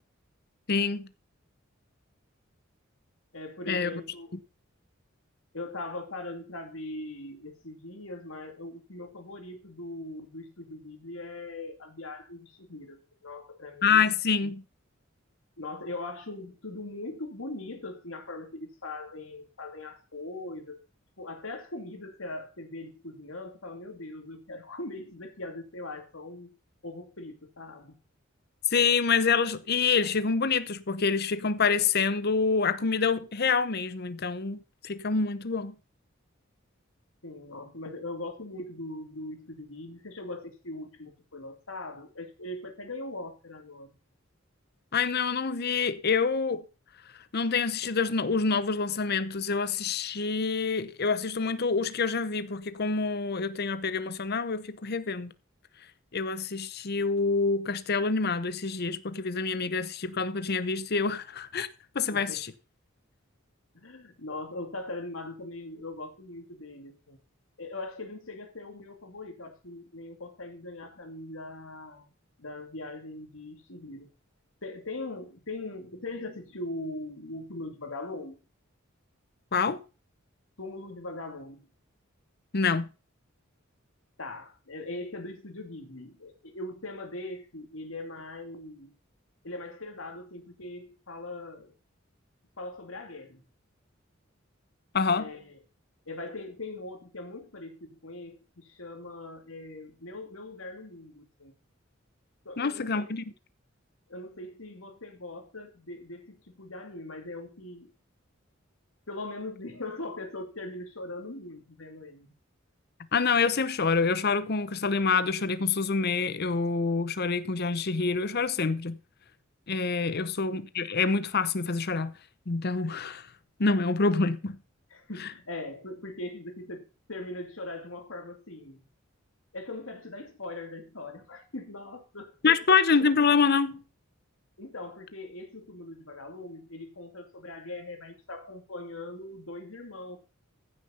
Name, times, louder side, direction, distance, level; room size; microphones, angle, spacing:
voice 1, 0.7-1.1 3.7-4.0 13.8-14.6 28.7-35.7 44.9-46.6 47.3-55.3 56.1-61.7 61.9-62.5 79.5-79.8 82.5-82.9 94.9-95.3 102.6-103.2 113.1-119.0 119.7-122.1 122.5-123.3 123.6-124.6 132.4-133.8, left 5 dB, 55° left, 0.8 m, -26 dB
voice 2, 3.3-4.3 5.5-14.0 15.6-20.8 21.2-26.5 26.8-27.9 37.2-44.0 62.1-62.4 63.7-67.2 67.6-72.1 72.4-74.1 74.6-78.4 80.6-81.7 84.2-88.9 89.4-91.7 92.6-93.4 95.2-95.6 96.1-101.5 102.4-103.2 104.1-107.9 109.1-112.3 120.1-120.3 124.9-128.8 129.5-132.6 134.6-140.2, left 2 dB, 90° left, 2.5 m, -40 dB
15.0 x 6.6 x 5.5 m
head